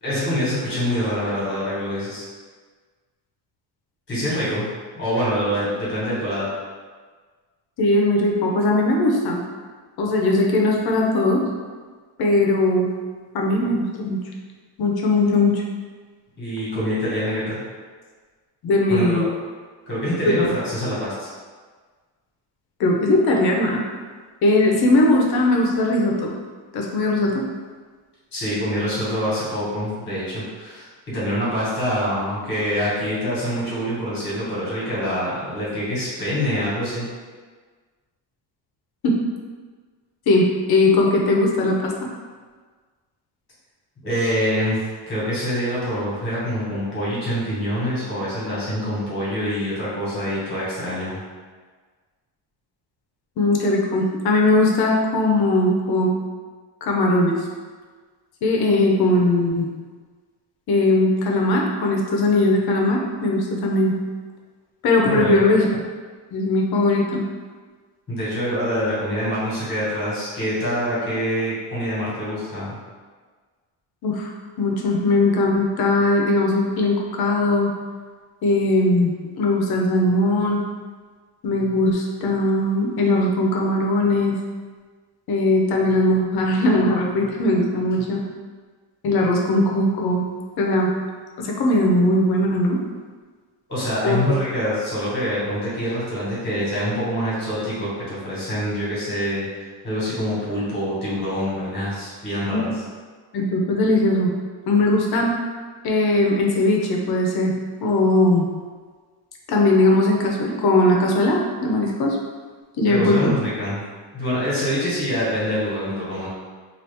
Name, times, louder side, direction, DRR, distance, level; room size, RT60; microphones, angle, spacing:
voice 1, 0.0-2.2 4.1-4.7 5.0-6.5 16.4-17.6 18.9-19.3 19.9-21.3 28.3-37.1 44.0-44.8 45.1-51.2 65.0-65.5 68.1-72.8 93.7-102.7 112.9-113.8 114.1-116.3, equal, 25° left, -8 dB, 1.3 m, -25 dB
voice 2, 7.8-9.4 10.0-11.4 12.2-12.9 13.3-14.2 14.8-15.6 18.6-19.2 20.2-20.3 22.8-23.8 24.4-26.3 26.7-27.4 39.0-39.2 40.3-41.9 53.4-56.1 56.8-57.4 58.4-59.7 60.7-64.0 64.8-65.7 66.3-67.2 74.0-74.3 74.6-77.7 78.4-80.6 81.4-84.4 85.3-88.2 89.0-90.2 90.6-90.9 91.4-92.8 94.0-94.2 102.5-102.6 103.3-104.3 104.7-105.3 105.8-107.5 107.8-108.5 109.5-112.2 112.8-113.2, left 2 dB, 55° left, 0 dB, 0.6 m, -19 dB
2.8 x 2.4 x 3.4 m, 1.5 s
cardioid pair, 155°, 46 cm